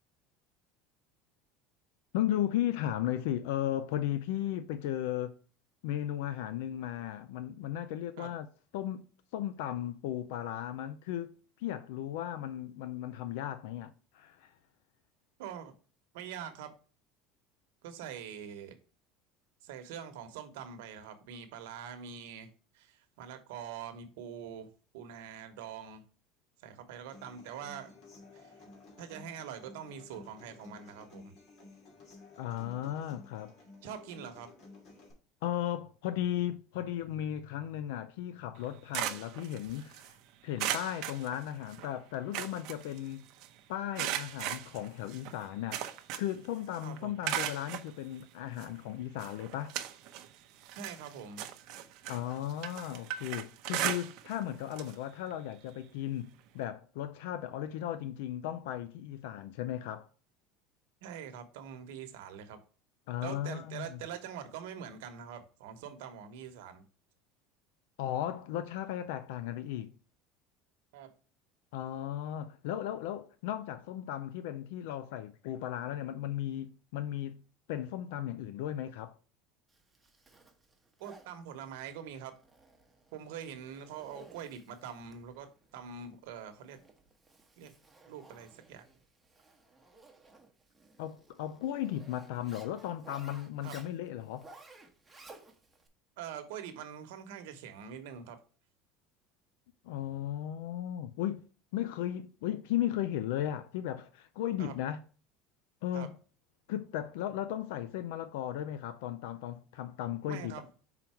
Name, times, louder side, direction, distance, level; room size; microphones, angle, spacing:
voice 1, 2.1-5.4 5.8-8.5 8.7-9.0 9.3-11.3 11.6-14.5 32.4-33.6 35.4-40.2 40.4-43.2 43.7-45.8 46.2-49.7 52.1-60.1 63.1-64.0 68.0-69.9 71.7-77.4 77.7-79.2 91.0-94.5 99.8-101.4 101.7-105.0 105.8-106.2 106.7-110.6, left 11 dB, 85° left, 0.4 m, -36 dB
voice 2, 15.4-15.7 16.1-16.7 17.8-18.8 19.6-24.7 24.9-26.0 26.6-27.9 28.3-28.5 29.0-31.3 33.8-34.5 46.8-47.1 50.8-51.4 61.0-62.6 63.2-66.8 70.9-71.1 81.0-82.3 83.1-86.8 87.6-87.7 88.1-88.8 93.6-93.8 96.2-98.4 104.6-104.8 105.9-106.1 110.3-110.7, right 8 dB, 85° right, 1.1 m, -44 dB
Human voice / Acoustic guitar, 27.1-35.1, left 3 dB, 55° left, 2.7 m, -54 dB
sound 1, 38.6-40.1 40.6-41.9 42.1-43.5 44.0-46.5 46.7-47.9 48.6-48.7 49.2-50.3 50.6-54.4 54.7-54.9 55.3-55.4 56.6-56.7, right 12 dB, 60° right, 0.7 m, -37 dB
Zipper (clothing), 79.7-95.9, right 2 dB, 10° right, 1.0 m, -57 dB
5.8 x 3.9 x 4.4 m
supercardioid pair, 135°, 0 cm